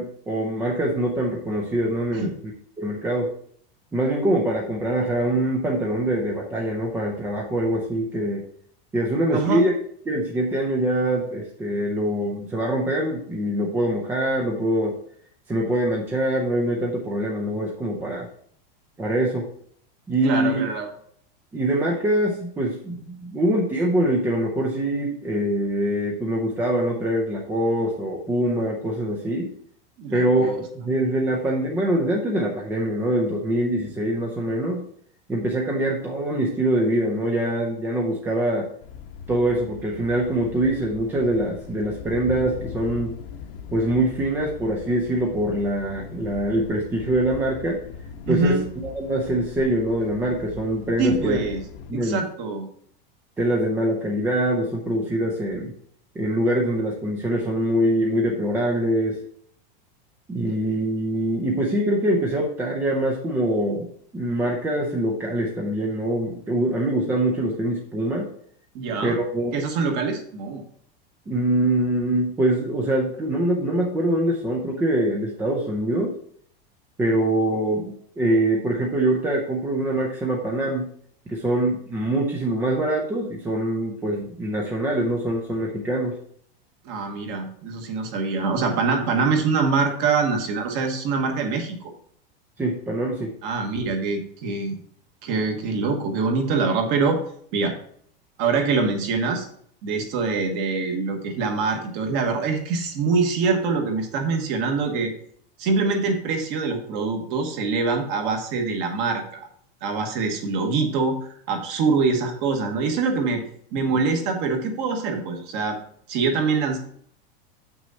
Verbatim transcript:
o marcas no tan reconocidas, ¿no? En el, en el supermercado. Más bien como para comprar, ajá, un pantalón de, de batalla, ¿no? Para el trabajo o algo así, que, que es una Ajá. mezclilla que el siguiente año ya este, lo, se va a romper y lo puedo mojar, lo puedo, se me puede manchar, no hay, no hay tanto problema, ¿no? Es como para, para eso. Claro, Y, claro. y de marcas, pues hubo un tiempo en el que a lo mejor sí, eh, pues me gustaba, ¿no? Traer Lacoste o Puma, cosas así. La Pero costa. desde la pandemia, bueno, desde antes de la pandemia, ¿no? Del dos mil dieciséis más o menos, empecé a cambiar todo mi estilo de vida, ¿no? Ya, ya no buscaba todo eso, porque al final, como tú dices, muchas de las, de las prendas que son pues muy finas, por así decirlo, por la, la- el prestigio de la marca, pues es Ujú. nada más el sello, ¿no? De la marca, son prendas Sí, que pues, tienen exacto. telas de mala calidad, o son producidas en, en lugares donde las condiciones son muy, muy deplorables. Y, y pues sí, creo que empecé a optar ya más como marcas locales también, ¿no? A mí me gustaban mucho los tenis Puma, pero ¿Ya? ¿Que esos son locales? No. mm, pues, o sea, no, no- no me acuerdo dónde son, creo que de Estados Unidos, pero, eh, por ejemplo, yo ahorita compro de una marca que se llama Panam, que son muchísimo más baratos y son, pues, nacionales, no son, son mexicanos. Ah, mira, eso sí no sabía. O sea, Panam, Panam es una marca nacional, o sea, es una marca de México. Sí, Panam sí. Ah, mira, qué, qué, qué, qué loco, qué bonito, la verdad. Pero, mira, ahora que lo mencionas, de esto de, de lo que es la marca y todo, es la verdad, es que es muy cierto lo que me estás mencionando, que simplemente el precio de los productos se elevan a base de la marca, a base de su loguito absurdo y esas cosas, ¿no? Y eso es lo que me, me molesta, pero ¿qué puedo hacer, pues? O sea, si yo también lanzo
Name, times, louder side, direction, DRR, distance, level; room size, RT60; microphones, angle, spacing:
voice 1, 0.0-2.3 2.8-3.3 3.9-8.4 8.9-9.7 10.1-15.0 15.5-18.3 19.0-19.5 20.1-20.6 21.5-29.5 30.1-34.8 35.3-38.7 39.3-43.2 43.7-47.8 48.3-51.4 51.9-52.2 53.4-55.7 56.1-59.2 60.3-63.9 64.1-68.3 69.0-69.5 71.3-76.1 77.0-80.9 81.3-86.2 92.6-93.3 113.9-114.0, right 1 dB, 5° right, -1 dB, 0.5 m, -24 dB
voice 2, 20.2-20.9 30.0-30.6 48.3-48.6 51.0-51.6 51.9-52.7 68.7-69.2 69.5-70.6 86.8-91.9 93.4-94.8 95.2-97.2 97.5-97.7 98.4-99.5 99.8-105.1 105.6-109.2 109.8-113.4 113.7-115.8 116.1-116.8, right 4 dB, 35° right, 4 dB, 1.4 m, -24 dB
Thunder, 38.8-51.9, left 6 dB, 65° left, 1.1 m, -40 dB
7.5 x 6.2 x 4.1 m, 0.62 s
supercardioid pair, 175°, 30 cm